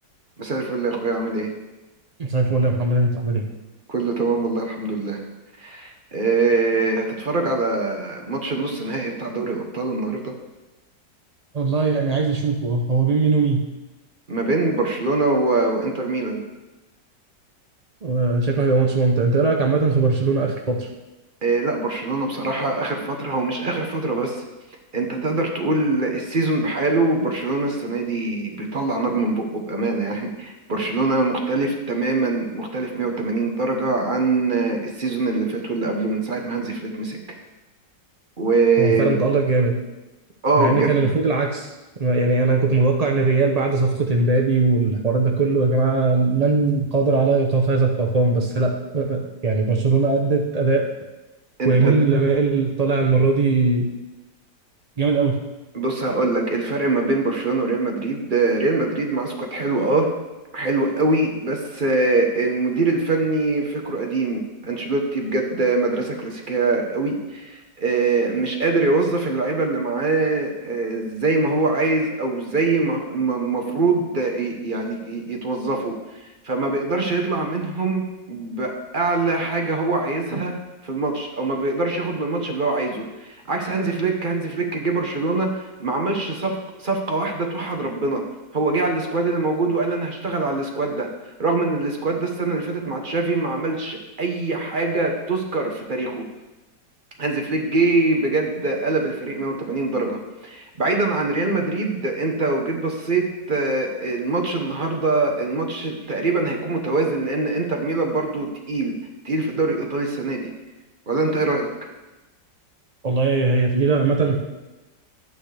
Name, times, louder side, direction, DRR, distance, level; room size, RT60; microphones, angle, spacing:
voice 1, 0.4-1.5 3.9-5.2 5.6-10.3 14.3-16.4 21.4-24.4 24.9-37.2 38.4-39.2 40.4-41.1 51.6-52.0 55.7-60.1 60.5-80.5 80.8-88.2 88.5-91.1 91.4-96.2 97.2-108.9 109.2-110.5 111.1-111.7, right 3 dB, 35° right, 1 dB, 1.0 m, -23 dB
voice 2, 2.2-3.4 11.5-13.6 18.0-20.9 38.8-39.8 40.5-41.7 42.0-50.8 51.6-53.9 55.0-55.4 113.0-114.4, right 3 dB, 85° right, 1 dB, 0.3 m, -20 dB
12.0 x 8.7 x 3.4 m, 1.1 s
omnidirectional pair, 2.0 m